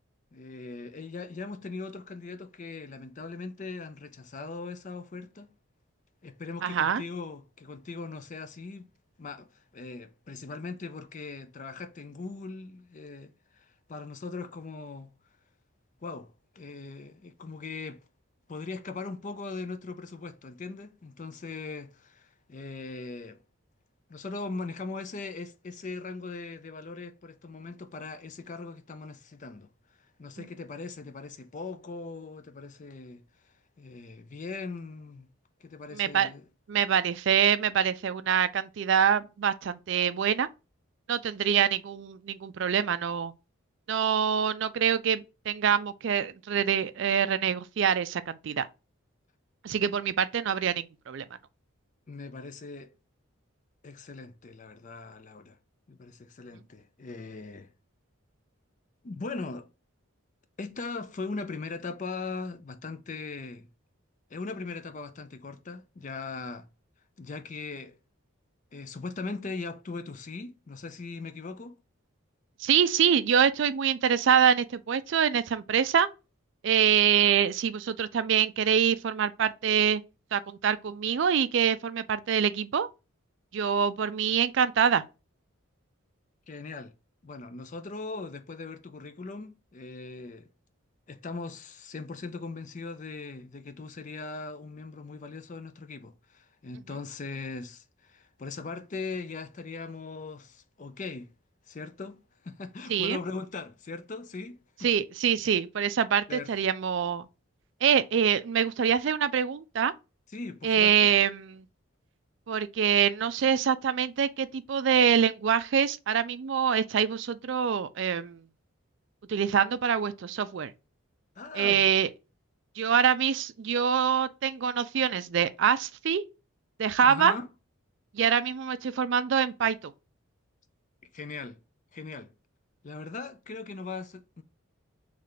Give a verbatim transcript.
Eh, eh, ya, ya hemos tenido otros candidatos que lamentablemente han rechazado esa oferta. Esperemos que Ajá. contigo, que contigo no sea así, ma- eh, principalmente porque trabajaste en Google. Eh, para nosotros es como, wow, es como que podría escapar un poco de nuestro presupuesto, ¿entiendes? Entonces, eh, nosotros manejamos ese, es- ese rango de, de valores por estos momentos para ese cargo que estamos necesitando. No sé qué te parece, ¿te parece poco? ¿Te parece eh, bien? ¿Qué te Me, pa- parece? me parece, me parece una cantidad bastante buena. No tendría ningún, ningún problema. No, no, no creo que tengamos que re- eh, renegociar esa cantidad. Así que por mi parte no habría ningún problema, ¿no? Me parece excelente, la verdad, Laura. Me parece Ujú. excelente. Eh, bueno, esta fue una primera etapa bastante, es una primera etapa bastante corta, ya, ya que eh, supuestamente ya obtuve tu sí, no sé si me equivoco. Sí, sí, yo estoy muy interesada en este puesto, en esta empresa. Eh, si vosotros también queréis formar parte, o sea, contar conmigo y que forme parte del equipo, yo por mí encantada. Genial. Bueno, nosotros, después de ver tu currículum, eh, estamos cien por ciento convencidos de, de que tú serías un miembro muy valioso de nuestro equipo. Ujú. Entonces, por esa parte ya estaríamos ok, ¿cierto? Vuelvo a Sí, preguntar, ¿cierto? ¿Sí? sí, sí, sí, por esa parte Per- estaríamos... Eh, eh, me gustaría hacer una pregunta, sí, por supuesto. em, porque no sé exactamente qué tipo de lenguajes ahora mismo estáis vosotros em, utilizando para vuestro software. Ah, Eh, yo ahora mismo, yo tengo nociones de ASCII, de Java, ajá. y ahora mismo me estoy formando en Python. Genial, genial. La verdad, creo que no va a ser.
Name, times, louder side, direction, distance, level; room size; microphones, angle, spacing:
voice 1, 0.3-5.5 6.2-8.9 9.2-15.1 16.0-18.0 18.5-23.4 24.1-29.7 30.2-35.3 35.6-36.4 52.1-52.9 53.8-55.6 55.9-57.7 59.0-59.7 60.6-63.7 64.3-66.7 67.2-68.0 68.7-71.8 86.5-86.9 87.2-90.5 91.1-101.3 101.7-104.9 106.3-106.5 110.3-111.1 121.4-121.9 127.0-127.5 131.1-131.6 131.9-132.3 132.8-134.4, left 3 dB, 35° left, 0.4 m, -40 dB
voice 2, 6.6-7.0 35.9-36.3 36.7-40.5 41.1-43.3 43.9-48.7 49.6-51.2 72.6-76.1 76.6-80.0 80.3-82.9 83.5-85.0 102.9-103.2 104.8-107.2 107.8-109.9 110.6-111.6 112.5-118.4 119.3-120.7 121.6-122.1 122.8-126.2 126.8-127.3 128.1-129.8, right 8 dB, 55° right, 0.3 m, -25 dB
3.3 x 3.2 x 3.8 m
head